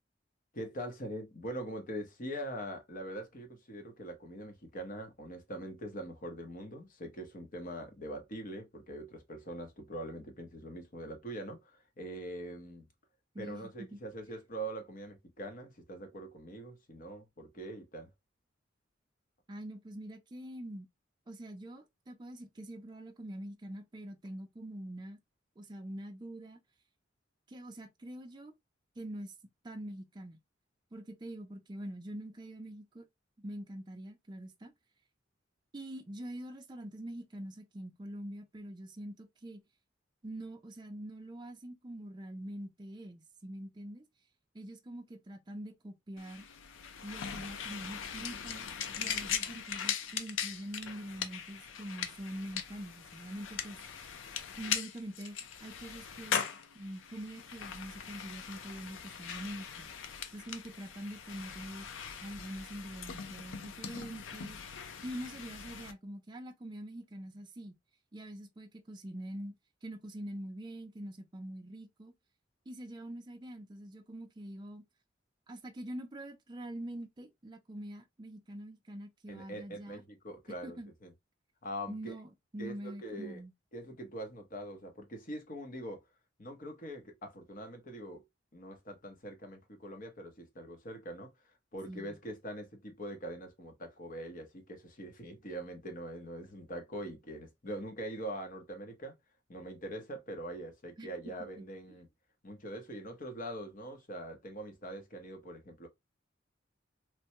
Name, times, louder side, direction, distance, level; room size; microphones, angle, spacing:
voice 1, 0.5-12.9 13.4-18.1 79.3-81.1 81.6-82.1 82.6-83.4 83.7-86.0 86.4-88.2 88.5-91.3 91.7-99.2 99.5-102.1 102.4-105.9, right 1 dB, 45° left, 0.9 m, -43 dB
voice 2, 13.3-14.0 19.5-20.9 21.3-25.2 25.6-26.6 27.5-28.5 29.0-29.3 29.6-30.4 30.9-33.1 33.4-34.7 35.7-39.6 40.2-44.0 44.5-46.5 47.0-48.7 49.0-53.8 54.6-56.4 56.7-59.9 60.3-61.9 62.2-64.6 65.0-67.8 68.1-69.5 69.8-72.1 72.7-74.9 75.5-80.0 80.6-80.9 81.9-83.5 91.9-92.2 101.0-101.1 101.6-101.7, right 1 dB, 25° right, 0.4 m, -44 dB
sound 1, 46.2-65.9, left 7 dB, 80° left, 0.5 m, -40 dB
3.2 x 2.2 x 2.8 m
head